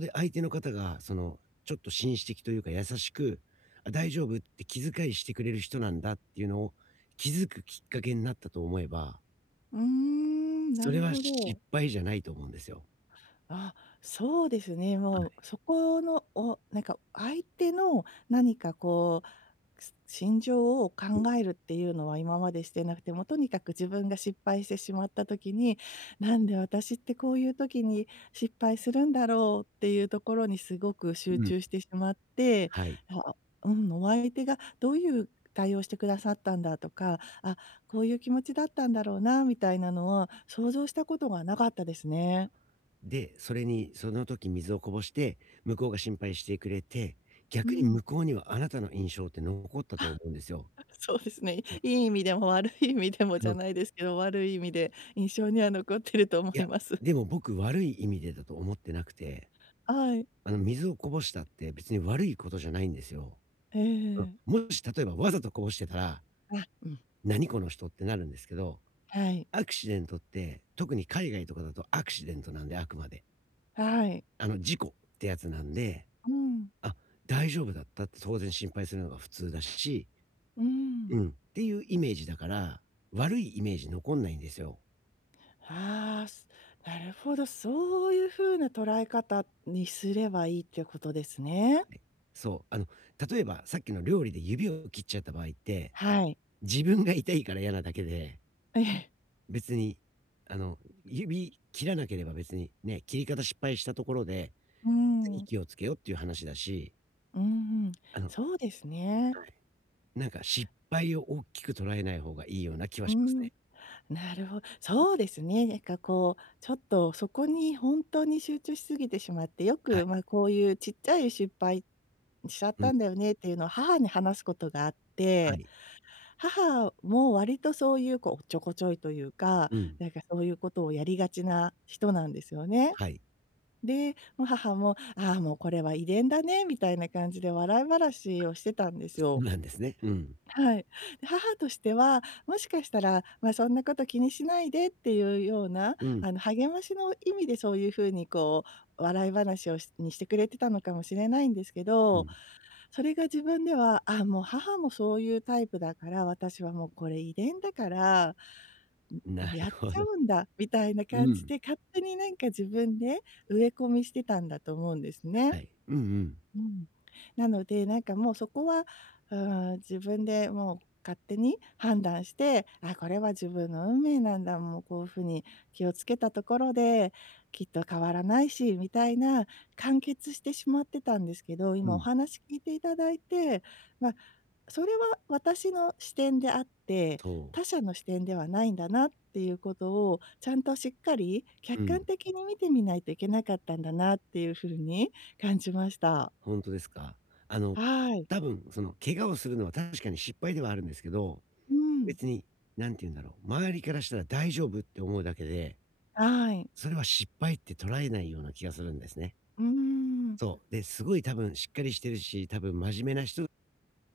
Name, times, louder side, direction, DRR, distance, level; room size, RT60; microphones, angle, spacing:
voice 1, 0.0-1.4 1.7-3.4 3.7-4.4 4.7-6.7 7.2-9.2 10.8-12.8 15.1-15.3 21.1-21.2 31.3-31.5 32.7-33.0 43.0-50.6 51.7-51.8 53.4-53.6 56.5-56.7 57.0-59.4 60.5-63.3 64.2-66.2 67.2-68.8 69.5-73.1 74.4-74.9 75.2-76.0 76.8-76.9 77.3-80.0 81.1-82.8 83.1-84.8 92.4-95.9 96.6-98.4 99.5-99.9 100.5-100.8 101.0-104.5 105.2-106.9 108.1-108.3 109.3-109.5 110.2-113.1 113.4-113.5 119.9-120.0 122.8-122.9 125.4-125.6 129.7-129.9 132.9-133.2 139.3-140.3 146.0-146.2 152.1-152.3 159.2-160.1 161.1-161.5 165.5-165.6 165.9-166.3 181.8-182.1 187.2-187.5 191.7-192.0 196.5-197.1 197.5-197.8 198.3-201.4 202.0-202.4 202.8-205.7 206.8-209.3 210.4-213.5, right 1 dB, 40° right, 2.4 m, -33 dB
voice 2, 9.7-11.5 13.5-19.4 20.1-32.8 33.1-33.3 33.6-35.3 35.6-42.5 47.6-48.0 50.0-50.1 51.0-56.8 59.9-60.3 63.7-64.3 66.5-67.0 69.1-69.4 73.8-74.2 76.2-76.7 80.6-81.1 85.6-91.8 96.0-96.3 98.7-99.1 104.8-105.5 107.3-108.0 108.3-109.4 113.1-113.5 113.8-121.8 122.4-124.9 125.2-125.6 126.1-129.7 130.0-131.7 132.0-133.0 133.8-139.4 140.5-146.0 146.2-152.5 152.7-158.7 159.1-163.2 163.5-165.6 166.5-166.9 167.1-170.8 171.0-184.3 184.7-187.2 187.5-196.3 197.8-198.3 201.7-202.1 206.2-206.7 209.6-210.4, left 1 dB, 40° left, 2.0 m, -30 dB
open air
head